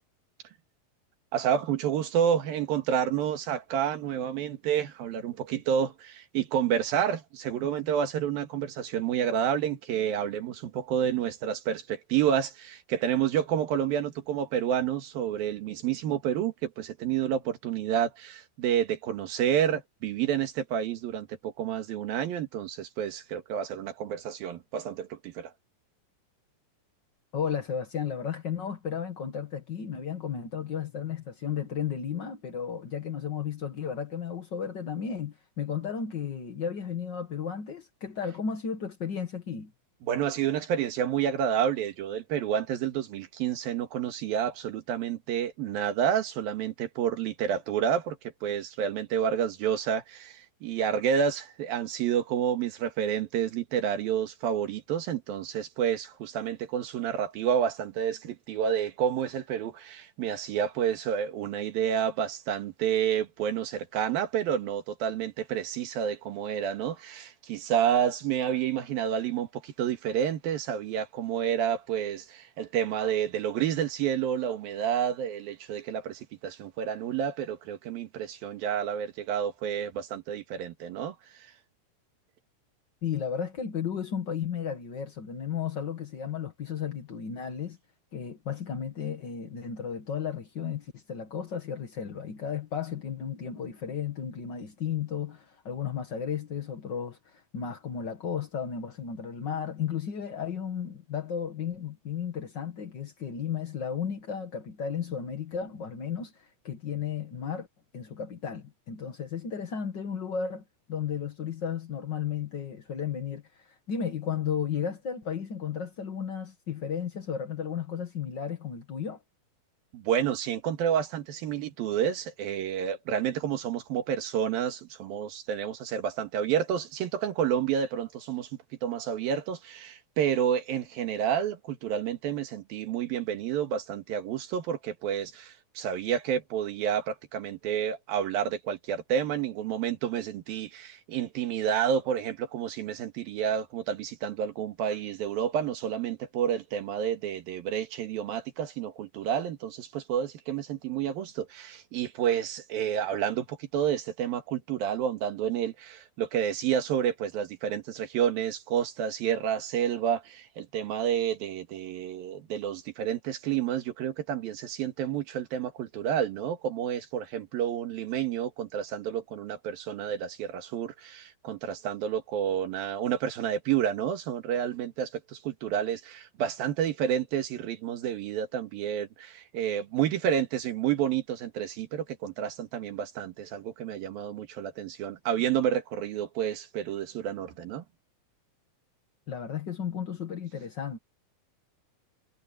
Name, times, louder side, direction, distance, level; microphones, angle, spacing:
voice 1, 1.3-25.5 40.1-81.5 119.9-128.5 128.8-187.8, right 9 dB, 85° right, 3.5 m, -29 dB
voice 2, 27.3-39.7 83.0-87.8 88.1-107.7 107.9-110.6 110.9-119.2 189.3-191.0, left 7 dB, 45° left, 1.6 m, -34 dB
omnidirectional pair, 4.1 m